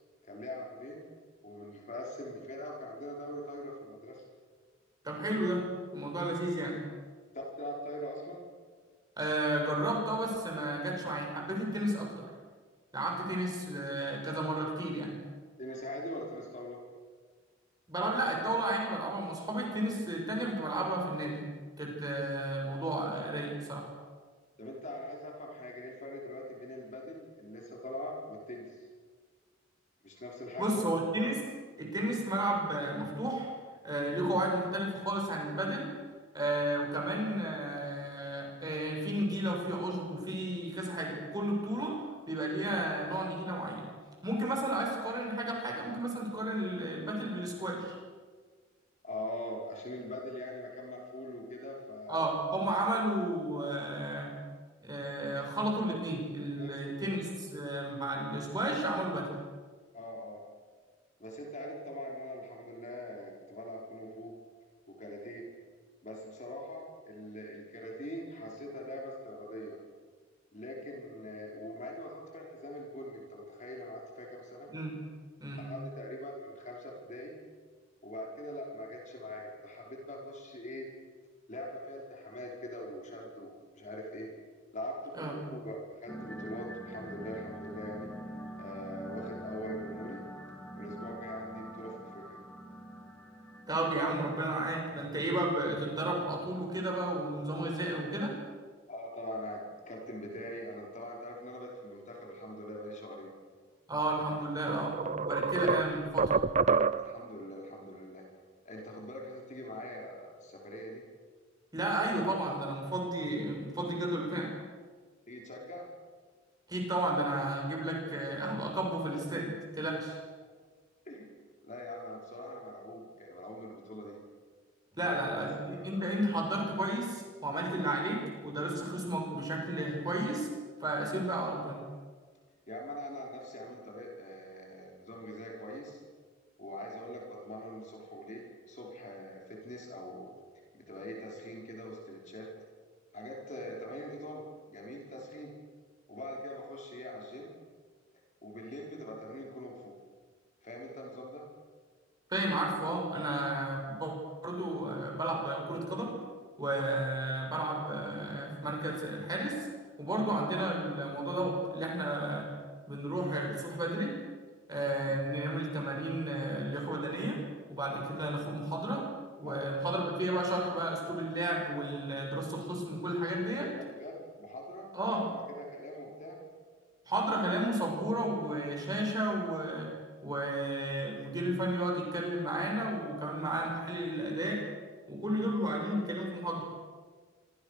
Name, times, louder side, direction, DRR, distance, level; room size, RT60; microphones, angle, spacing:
voice 1, 0.2-1.0 1.4-4.2 7.3-8.5 15.6-16.8 24.6-28.8 30.0-30.9 49.0-52.3 56.6-56.7 57.0-57.2 59.9-60.4 61.2-64.3 64.9-65.5 66.0-69.8 70.5-74.7 75.6-77.4 78.0-80.9 81.5-84.3 84.7-88.1 88.5-90.2 90.8-92.4 98.9-103.3 107.0-108.2 108.7-111.0 115.3-115.9 121.1-121.3 121.6-124.2 125.0-126.3 132.7-136.0 136.6-140.3 140.7-142.5 143.1-145.5 146.1-147.5 148.4-149.9 150.6-151.5 165.0-165.2 168.1-168.2 169.4-169.6 173.6-176.4, left 1 dB, 40° left, 0 dB, 5.2 m, -43 dB
voice 2, 5.0-5.6 5.9-6.8 9.2-12.3 12.9-15.2 17.9-21.4 21.8-23.8 30.6-31.4 31.8-33.5 33.8-35.9 36.3-42.0 42.3-43.9 44.2-47.9 52.1-54.4 54.8-59.4 74.7-75.0 75.4-75.6 85.2-85.4 93.7-98.4 103.9-106.3 111.7-114.5 116.7-120.2 124.9-130.5 130.8-131.8 152.3-154.1 154.4-156.1 156.6-159.7 160.0-162.5 162.9-164.2 164.7-167.4 167.7-169.1 169.4-173.7 174.9-175.2 177.1-179.9 180.2-184.6 185.1-186.6, right 1 dB, 20° right, 0 dB, 7.2 m, -33 dB
sound 1, 86.1-94.5, equal, 5° left, 3.3 m, -44 dB
sound 2, 104.1-104.2 104.7-107.3, right 5 dB, 35° right, 0.7 m, -28 dB
26.5 x 26.0 x 6.8 m, 1.5 s
head